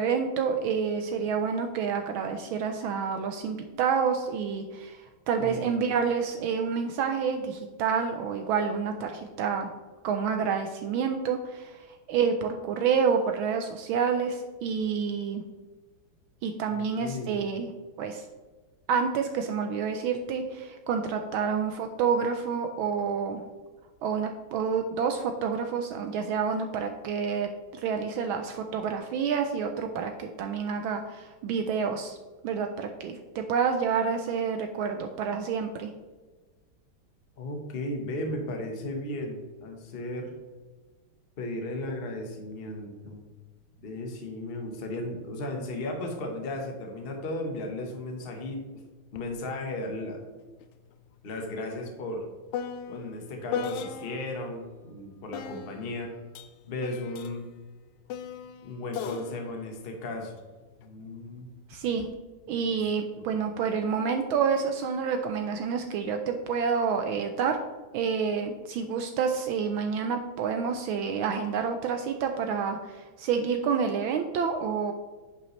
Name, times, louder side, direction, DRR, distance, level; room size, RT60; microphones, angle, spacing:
voice 1, 0.0-5.0 5.3-9.7 10.0-11.7 12.1-15.4 16.4-17.7 18.0-18.2 18.9-23.4 24.0-32.2 32.4-35.9 61.7-62.1 62.5-67.6 67.9-74.9, right 6 dB, 75° right, 5 dB, 1.3 m, -28 dB
voice 2, 16.7-17.4 37.4-40.3 41.4-43.2 43.8-48.6 49.1-50.2 51.2-52.2 52.9-56.1 56.6-57.5 58.6-60.3 60.8-61.5 62.4-62.7 63.2-63.3, left 1 dB, 35° left, 2 dB, 1.1 m, -35 dB
sound 1, 49.2-49.3 49.6-54.4 55.3-60.9 61.7-62.1, left 7 dB, 80° left, 1.0 m, -39 dB
10.0 x 5.6 x 3.1 m, 1.3 s
omnidirectional pair, 2.4 m